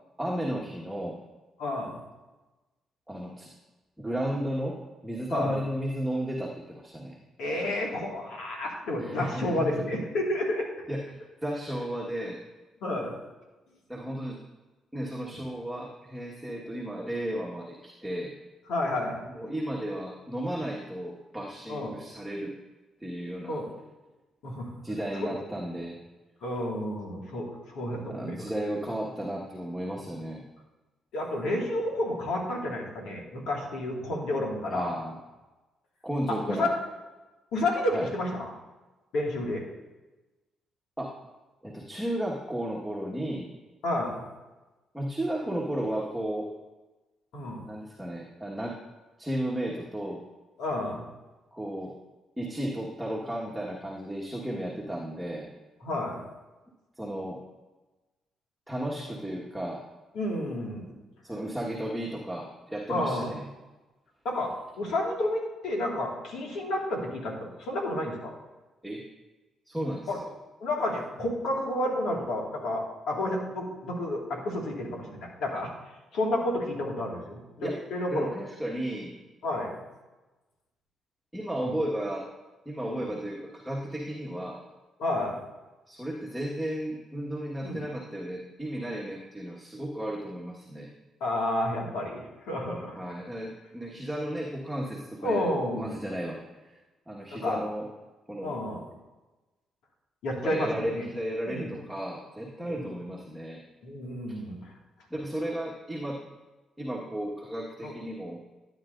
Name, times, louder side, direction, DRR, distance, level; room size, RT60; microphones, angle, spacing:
voice 1, 0.2-1.2 3.1-3.5 4.0-4.8 5.0-7.2 9.0-9.8 10.9-12.4 13.9-14.4 14.9-18.3 19.3-22.5 23.0-23.6 24.8-26.0 28.0-30.4 34.7-35.2 36.0-36.7 37.9-38.1 41.0-41.2 41.6-43.5 44.9-46.5 47.6-48.8 49.2-50.2 51.5-51.9 52.4-55.5 57.0-57.4 58.7-59.8 61.2-63.5 68.8-69.0 69.6-70.1 77.6-77.8 78.1-79.1 81.3-82.3 82.6-84.6 85.9-90.9 92.9-95.5 95.8-96.7 97.1-97.9 98.3-98.6 100.4-103.6 105.1-106.2 106.8-108.4, right 1 dB, 5° right, -4 dB, 1.6 m, -34 dB
voice 2, 1.6-2.0 5.3-5.6 7.4-10.7 12.8-13.2 18.7-19.3 21.7-21.9 23.5-23.7 24.4-24.7 25.2-25.3 26.4-28.4 31.1-35.0 36.3-36.7 37.5-38.5 39.1-39.6 43.8-44.2 47.3-47.6 50.6-51.0 55.8-56.2 60.1-60.9 62.9-63.3 64.2-64.5 64.8-68.3 70.1-70.2 70.6-75.7 76.1-78.3 79.4-79.8 81.6-81.8 83.0-83.1 85.0-85.4 87.6-87.8 91.2-93.0 95.2-95.8 97.3-97.6 98.4-98.8 100.2-101.0 101.5-101.7 102.6-102.9 103.8-104.7 107.8-107.9, left 1 dB, 75° left, -1 dB, 2.1 m, -30 dB
11.5 x 9.1 x 2.6 m, 1.2 s
hypercardioid pair, 50°, 0 cm